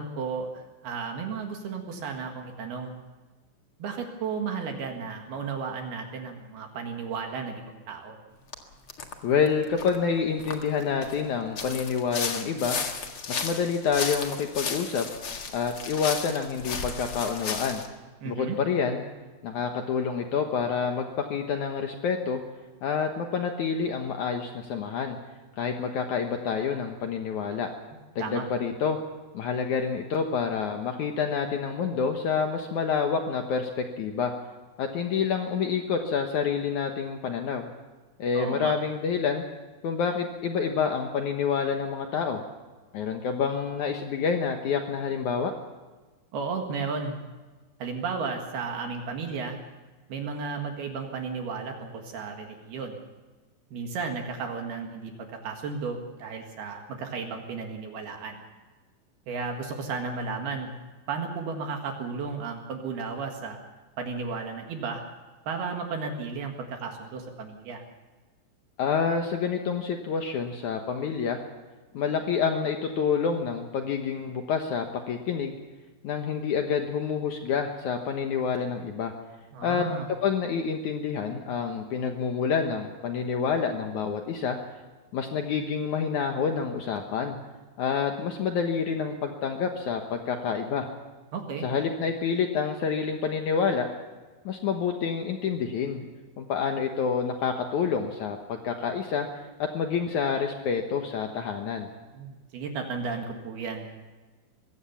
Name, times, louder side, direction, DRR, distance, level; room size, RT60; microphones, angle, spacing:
voice 1, 0.0-2.9 3.8-8.2 18.2-18.6 28.2-28.5 38.3-38.7 46.3-47.2 47.8-49.6 50.1-53.0 53.7-58.4 59.3-60.7 61.1-63.6 64.0-65.1 65.5-67.8 79.5-80.1 91.3-91.7 102.1-103.9, right 5 dB, 65° right, 3 dB, 3.4 m, -34 dB
sound 1, 8.5-8.6 8.9-9.1 9.5-11.2 11.5-17.9, left 5 dB, 65° left, 1.2 m, -34 dB
voice 2, 9.2-12.8 13.3-15.1 15.5-17.8 18.2-19.0 19.4-22.4 22.8-25.2 25.6-27.7 28.1-29.0 29.3-34.3 34.8-37.7 38.2-39.4 39.8-42.4 42.9-45.5 68.8-71.4 71.9-75.6 76.0-79.1 79.6-79.9 80.2-84.6 85.1-87.4 87.8-90.9 91.6-93.9 94.4-96.0 96.4-99.3 99.6-101.9, left 6 dB, 85° left, 4 dB, 1.7 m, -28 dB
22.5 x 16.5 x 7.0 m, 1.3 s
omnidirectional pair, 5.4 m